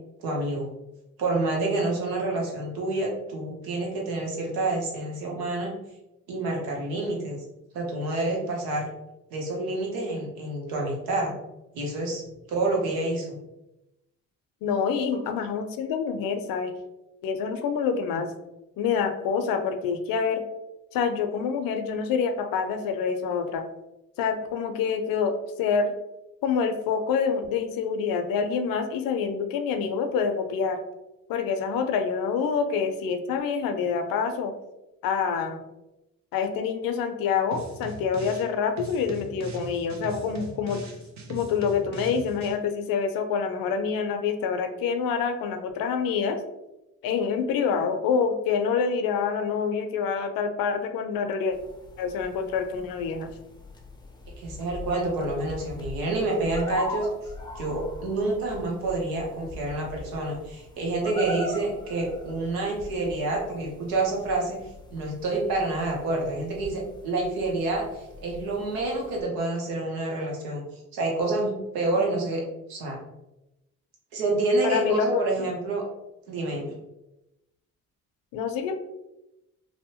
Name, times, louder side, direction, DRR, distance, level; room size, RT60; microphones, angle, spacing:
voice 1, 0.2-0.7 1.2-5.7 6.3-7.4 7.7-8.9 9.3-11.3 11.7-12.2 12.5-13.4 54.4-57.1 57.6-64.6 64.9-70.6 70.9-72.4 72.7-73.0 74.1-75.8 76.3-76.7, right 2 dB, 85° right, -1 dB, 0.8 m, -28 dB
voice 2, 14.6-16.7 17.2-18.3 18.8-20.4 20.9-23.6 24.2-25.3 25.6-25.9 26.4-30.8 31.3-34.5 35.0-35.6 36.3-40.8 41.3-46.4 47.0-51.6 52.0-53.3 74.6-75.2 78.3-78.7, left 6 dB, 75° left, 7 dB, 0.5 m, -26 dB
sound 1, 37.5-38.5 38.8-42.5, right 3 dB, 55° right, 0.7 m, -40 dB
sound 2, 51.5-69.2, left 1 dB, 15° left, 0.5 m, -41 dB
2.7 x 2.1 x 2.7 m, 0.93 s
supercardioid pair, 65°, 35 cm